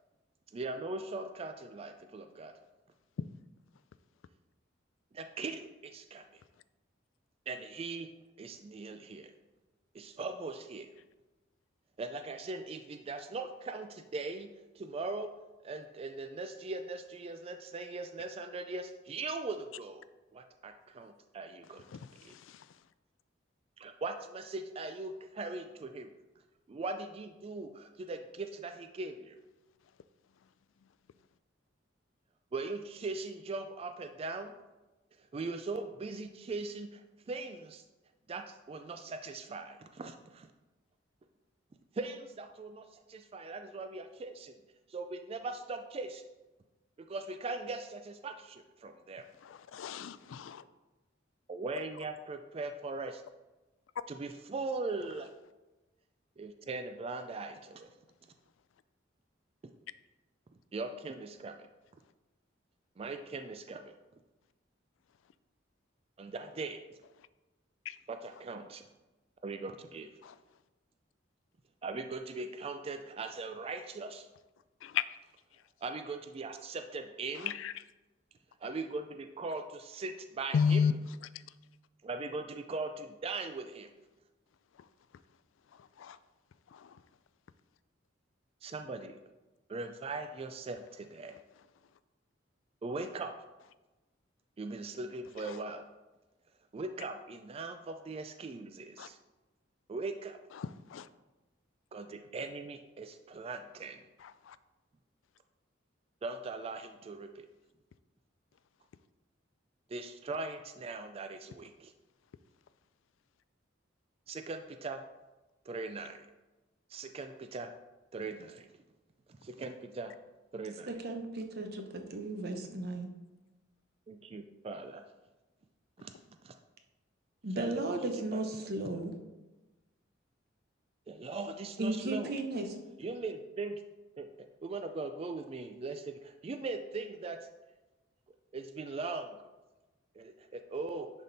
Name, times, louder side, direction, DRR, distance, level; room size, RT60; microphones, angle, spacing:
voice 1, 0.5-2.5 5.1-6.4 7.5-8.1 8.4-9.3 9.9-10.9 12.0-14.5 14.8-15.3 15.6-21.8 22.2-22.4 23.8-26.1 26.7-29.4 32.5-34.5 35.2-37.8 38.3-40.5 41.9-44.5 44.9-46.2 47.0-49.3 51.5-53.2 54.1-55.3 56.4-57.9 60.7-61.7 63.0-63.9 66.2-66.8 68.1-68.8 69.4-70.1 71.8-74.3 75.8-77.5 78.6-80.9 82.0-83.9 88.6-89.2 89.7-91.4 92.8-93.3 94.6-95.9 96.7-99.2 99.9-100.4 101.9-104.0 106.2-107.5 109.9-111.9 114.3-115.0 115.7-116.3 116.9-117.7 118.1-118.7 119.3-120.1 120.5-120.9 124.1-125.0 126.0-126.1 126.4-126.6 127.6-128.0 128.3-128.4 131.1-132.3 133.0-133.8 134.2-137.5 138.5-139.5 140.2-141.1, right 3 dB, 30° right, 7 dB, 0.3 m, -40 dB
voice 2, 49.4-50.6 67.9-68.0 70.2-70.3 74.8-75.0 77.5-77.7 80.5-80.9 86.0-86.2 99.0-99.1 100.6-101.1 104.5-104.6, left 7 dB, 80° left, 15 dB, 0.4 m, -32 dB
voice 3, 120.9-123.1 127.4-129.1 131.8-132.6, right 2 dB, 55° right, 5 dB, 0.9 m, -35 dB
10.5 x 3.7 x 4.0 m, 1.1 s
head